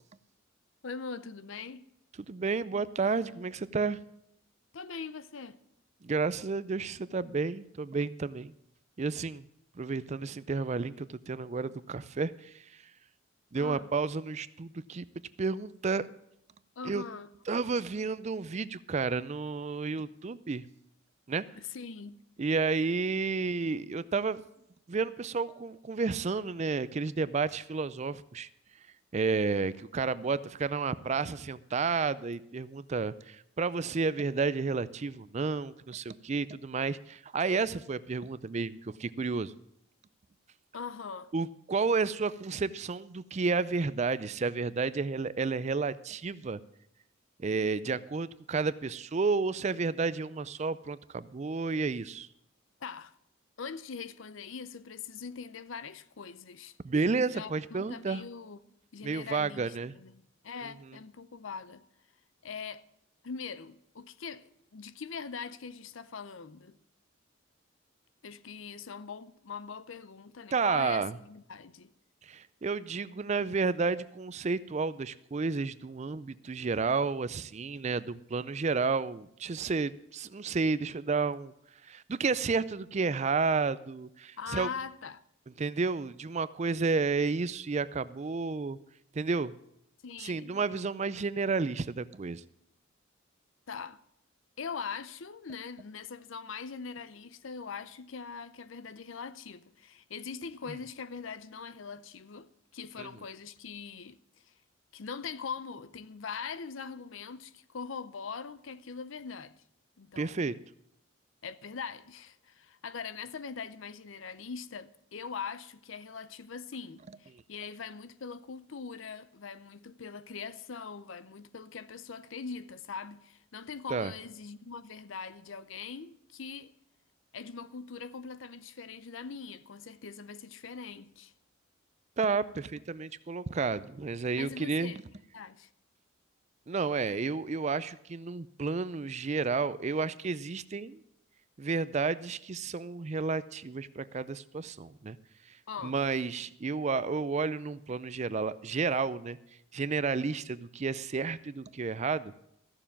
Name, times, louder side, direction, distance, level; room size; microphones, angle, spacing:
voice 1, 0.8-1.8 4.7-5.6 13.5-13.9 16.8-17.3 21.5-22.2 40.7-41.3 52.8-53.1 53.6-56.7 57.3-58.6 58.9-61.8 62.4-62.8 63.2-66.8 68.2-71.9 84.4-85.2 90.0-90.6 93.7-94.0 94.6-104.2 104.9-109.5 110.0-110.4 111.4-126.7 127.3-131.3 134.4-135.0 135.3-135.7 145.7-146.0, left 5 dB, 75° left, 0.6 m, -42 dB
voice 2, 2.2-4.0 6.0-8.5 9.0-9.5 9.8-12.6 13.5-15.0 15.4-16.1 16.8-17.0 17.5-20.6 21.3-21.4 22.4-24.4 24.9-28.5 29.1-39.5 41.3-46.6 47.4-52.3 56.8-58.2 59.0-59.9 70.5-71.1 72.2-81.5 81.8-84.7 85.6-88.8 89.1-89.5 90.2-92.4 103.0-103.1 110.2-110.5 123.9-124.1 132.2-134.9 136.7-141.0 141.6-145.2 145.8-149.4 149.7-152.3, right 4 dB, 35° right, 0.4 m, -31 dB
14.5 x 6.9 x 7.2 m
head